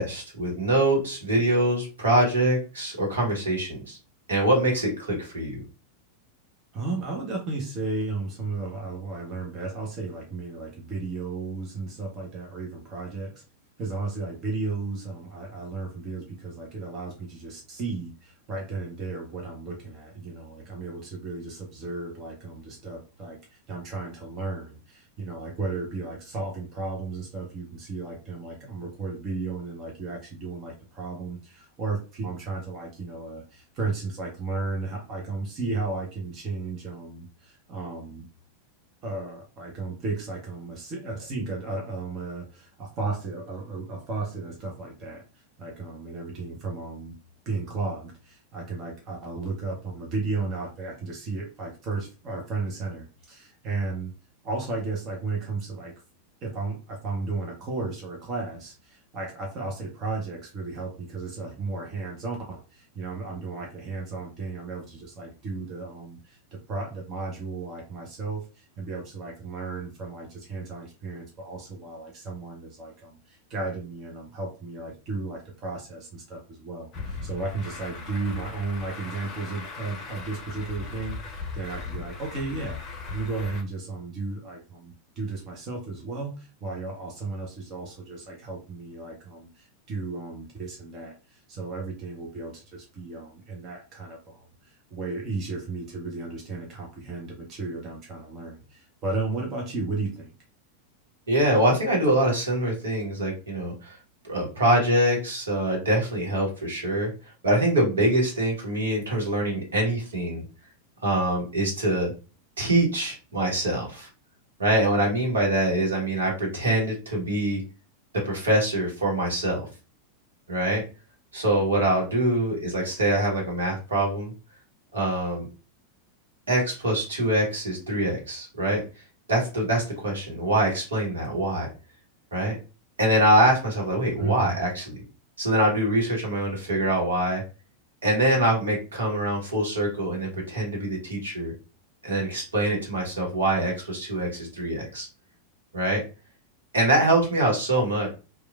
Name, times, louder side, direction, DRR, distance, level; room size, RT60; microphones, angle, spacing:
voice 1, 0.0-4.0 4.3-5.6 101.3-104.0 104.2-107.1 107.4-110.4 111.0-112.1 112.6-114.1 114.6-117.6 118.2-119.6 120.5-120.8 121.3-124.3 124.9-125.5 126.5-128.8 129.3-131.7 132.3-132.6 133.0-135.0 135.4-137.4 138.0-141.5 142.0-145.1 145.7-146.0 146.7-148.1, right 1 dB, 70° right, -1 dB, 1.0 m, -24 dB
voice 2, 6.7-13.4 13.8-38.3 39.0-47.2 47.5-54.1 54.4-55.9 56.4-82.8 83.1-100.3 134.2-134.6, right 3 dB, 35° right, -1 dB, 0.7 m, -34 dB
Truck, 76.9-83.6, left 4 dB, 35° left, 0.6 m, -38 dB
3.0 x 2.2 x 2.3 m, 0.32 s
figure-of-eight pair, 90°, 0 cm